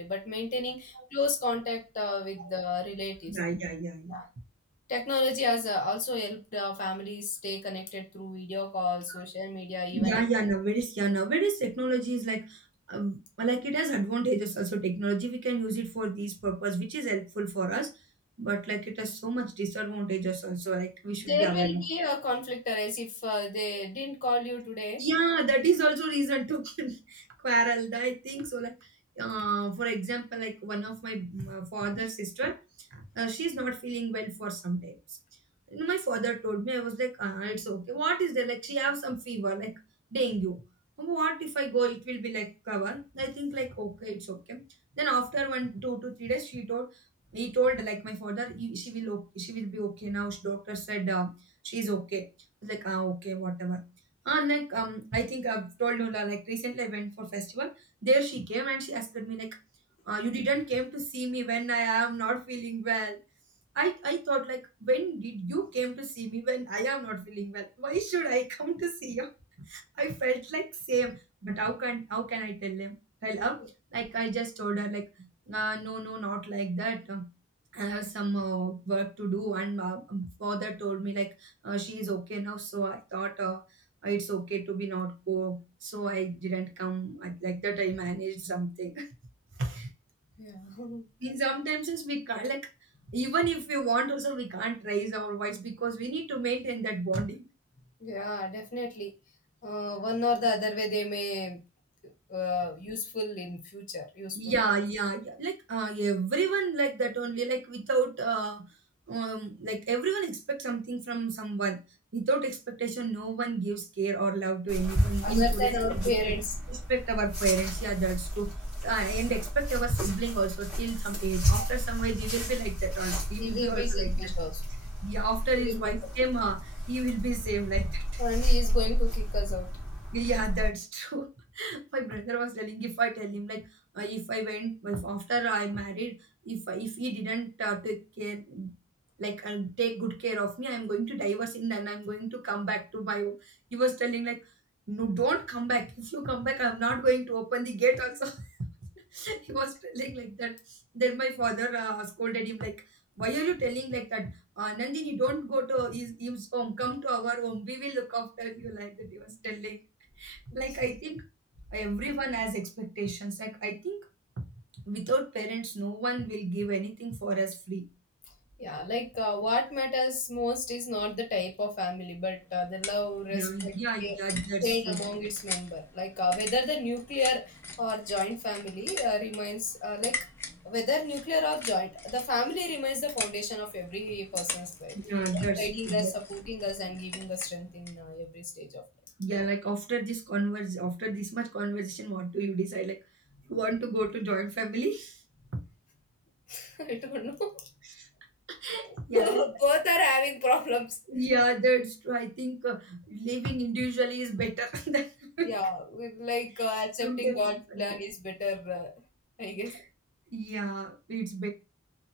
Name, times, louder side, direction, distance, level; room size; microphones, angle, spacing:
voice 1, 0.0-3.4 4.1-4.2 4.9-10.2 21.2-25.0 31.9-32.0 90.4-91.0 98.0-99.1 99.6-101.6 102.3-104.4 115.2-116.5 123.4-124.6 125.6-125.8 128.2-129.7 168.6-174.2 174.6-180.1 180.6-184.9 185.3-188.8 196.5-197.5 198.8-201.0 205.5-208.9 209.4-209.7, left 2 dB, 40° left, 0.8 m, -31 dB
voice 2, 3.3-4.2 9.1-9.2 9.9-12.6 12.9-17.9 18.4-21.8 25.0-28.7 29.2-32.6 32.9-35.0 35.7-39.7 40.1-40.6 41.0-44.6 45.0-46.9 47.3-51.3 51.6-52.3 52.6-53.8 54.2-57.7 58.0-59.5 60.1-63.2 63.7-69.3 69.7-73.0 73.2-73.6 73.9-77.3 77.7-83.6 84.0-89.1 89.6-89.9 91.2-92.7 93.1-97.5 104.3-108.7 109.1-111.8 112.1-116.1 116.7-118.5 118.8-124.3 125.0-128.0 130.1-131.3 131.6-133.6 133.9-136.2 136.5-138.7 139.2-143.4 143.7-144.4 144.9-148.4 149.1-150.6 150.9-152.7 153.2-159.8 160.2-161.2 161.7-164.0 164.4-164.5 164.9-167.9 173.3-175.0 185.0-186.1 189.2-193.0 193.5-195.2 197.9-198.1 198.5-199.4 201.1-205.1 205.4-205.5 207.0-207.4 207.7-207.8 209.7-209.8 210.3-211.5, right 4 dB, 65° right, 0.6 m, -31 dB
sound 1, 114.7-130.7, equal, 5° right, 1.1 m, -30 dB
sound 2, 172.2-188.1, left 3 dB, 10° left, 0.3 m, -42 dB
2.7 x 2.4 x 2.5 m
head